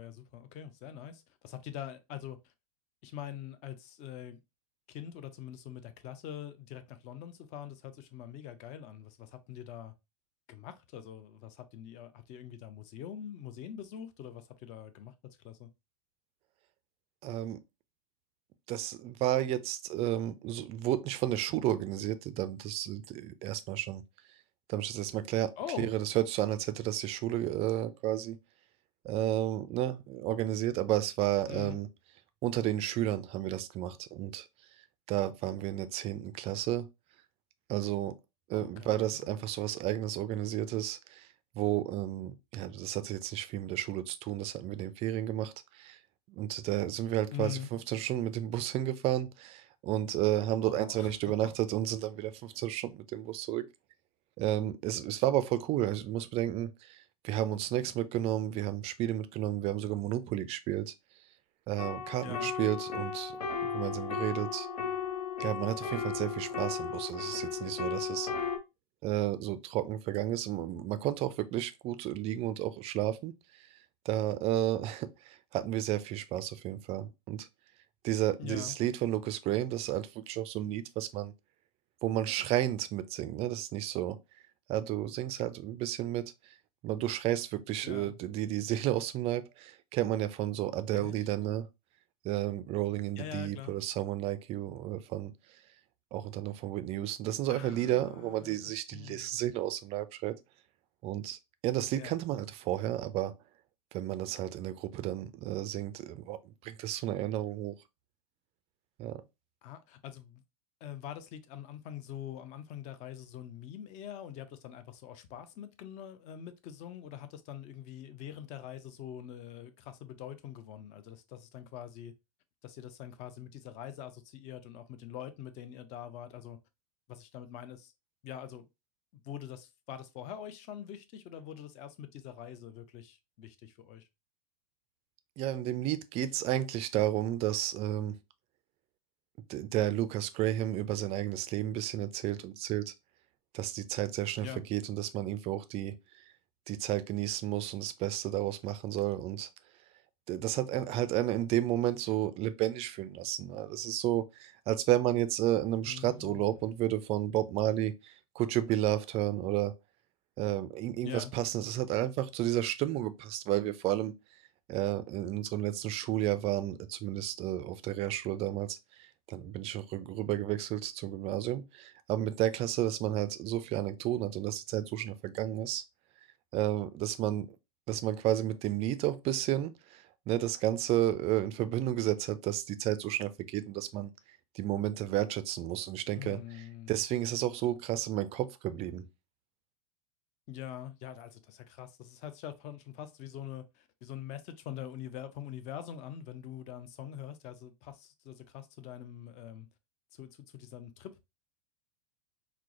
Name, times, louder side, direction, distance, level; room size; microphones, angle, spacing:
voice 1, 0.0-2.4 3.0-4.4 4.9-9.9 10.5-15.1 15.4-15.7 25.6-25.9 31.5-31.8 38.5-39.3 47.3-47.7 50.7-51.1 51.4-51.5 62.2-62.5 78.4-78.8 87.8-88.1 90.9-91.3 93.2-93.7 97.5-99.3 101.9-102.2 109.6-110.4 110.8-122.1 122.6-126.6 127.1-127.9 128.2-128.7 129.1-134.1 144.4-144.6 155.8-156.6 161.0-161.3 186.2-187.0 190.5-199.7 200.1-201.2, left 10 dB, 40° left, 0.5 m, -44 dB
voice 2, 17.2-17.6 18.7-24.0 24.7-28.4 29.0-31.9 32.4-34.4 35.1-36.9 37.7-38.1 38.5-41.3 41.6-46.0 46.3-53.6 54.4-57.0 57.2-60.9 61.7-63.3 63.6-64.7 65.4-68.3 69.0-73.3 74.1-77.5 78.0-81.3 82.0-84.2 84.7-86.3 86.8-91.7 92.2-95.3 96.1-100.3 101.0-101.4 101.6-103.3 103.9-106.4 106.6-107.7 109.0-109.2 135.4-138.2 139.5-142.9 143.5-145.9 146.7-149.5 150.3-159.8 160.4-164.1 164.7-175.8 176.5-177.5 177.9-184.1 184.6-186.4 186.9-189.1, right 13 dB, 30° right, 0.4 m, -32 dB
sound 1, 61.8-68.6, left 7 dB, 85° left, 0.6 m, -35 dB
4.5 x 2.0 x 2.5 m
hypercardioid pair, 100°, 19 cm